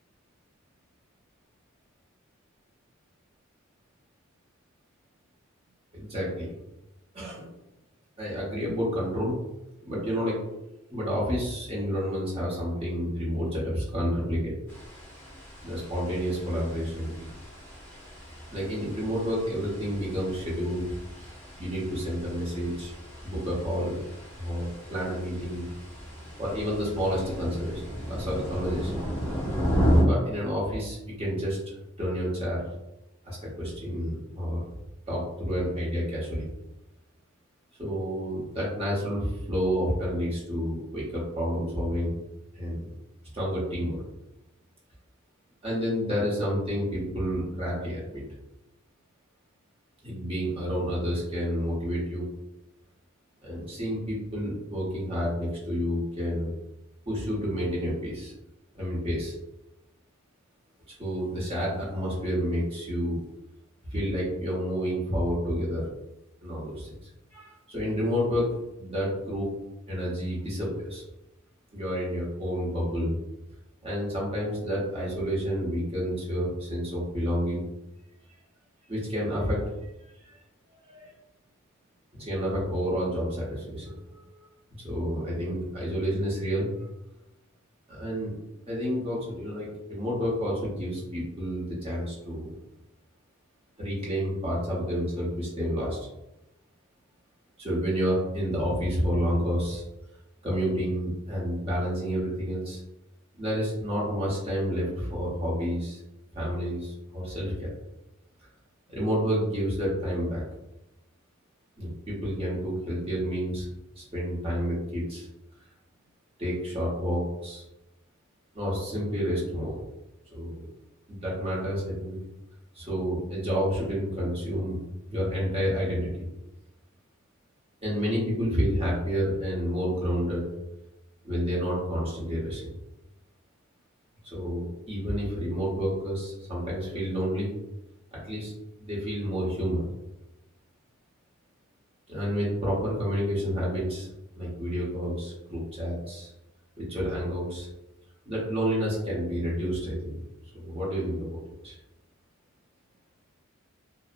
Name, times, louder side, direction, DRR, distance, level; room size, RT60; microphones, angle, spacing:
voice 1, 5.9-6.6 7.1-7.5 8.2-9.4 9.9-10.4 10.9-14.5 15.6-17.3 18.5-20.9 21.6-22.9 23.2-24.0 24.4-25.7 26.4-29.0 30.0-31.6 32.0-32.7 33.2-34.7 35.1-36.5 37.8-42.1 42.5-42.9 43.3-44.0 45.6-48.2 50.0-52.2 53.4-56.5 57.0-58.3 58.7-59.3 61.0-63.2 63.9-65.8 66.4-66.9 67.3-68.5 68.8-69.5 69.9-71.0 71.7-73.2 73.8-77.6 78.9-79.6 80.2-80.4 80.8-81.1 82.1-84.3 84.8-86.7 87.9-88.3 88.7-92.5 93.8-96.1 97.6-99.8 100.4-102.8 103.4-106.0 106.3-107.7 108.9-110.4 111.8-113.7 114.0-115.3 116.4-117.6 118.5-119.8 120.3-120.7 121.1-122.2 122.7-124.8 125.1-126.3 127.8-130.5 131.2-132.7 134.3-137.5 138.1-138.5 138.8-139.8 142.1-144.1 144.4-146.3 146.8-147.7 148.3-150.2 150.5-151.8, equal, 30° right, -6 dB, 0.9 m, -29 dB
sound 1, 14.7-30.0, equal, 10° left, 0.7 m, -33 dB
2.6 x 2.0 x 2.5 m, 0.92 s
head